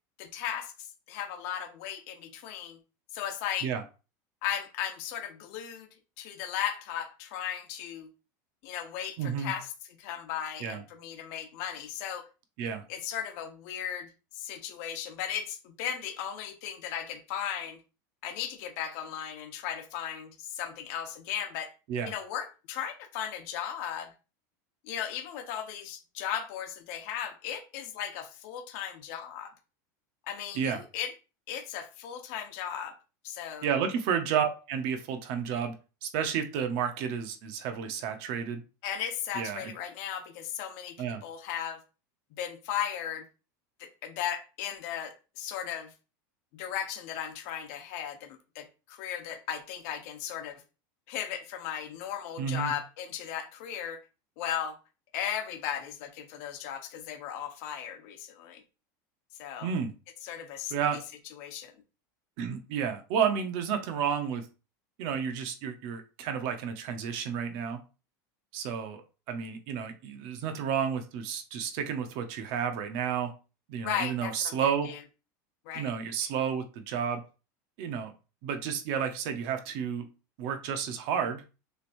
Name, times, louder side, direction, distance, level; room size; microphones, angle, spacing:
voice 1, 0.2-0.7 1.1-2.8 3.1-3.7 4.4-5.9 6.2-8.1 8.6-9.7 10.0-12.3 12.9-14.1 14.4-17.8 18.2-21.7 22.0-24.1 24.8-29.5 30.3-31.1 31.5-33.0 33.2-33.7 38.8-41.8 42.3-43.3 43.8-45.9 46.5-50.6 51.1-54.0 54.4-54.8 55.1-58.6 59.4-59.7 60.2-60.7 61.4-61.7 73.8-75.0 75.6-75.9, left 9 dB, 55° left, 1.1 m, -36 dB
voice 2, 9.2-9.5 10.6-10.8 12.6-12.8 21.9-22.1 30.5-30.8 33.6-35.7 36.0-38.6 39.3-39.7 41.0-41.2 52.4-52.8 59.6-59.9 60.7-61.0 62.4-64.5 65.0-67.8 68.5-69.0 69.3-73.3 73.7-75.0 75.7-77.2 77.8-78.1 78.4-80.1 80.4-81.4, right 7 dB, 50° right, 0.8 m, -31 dB
6.6 x 3.1 x 2.6 m
supercardioid pair, 160°, 10 cm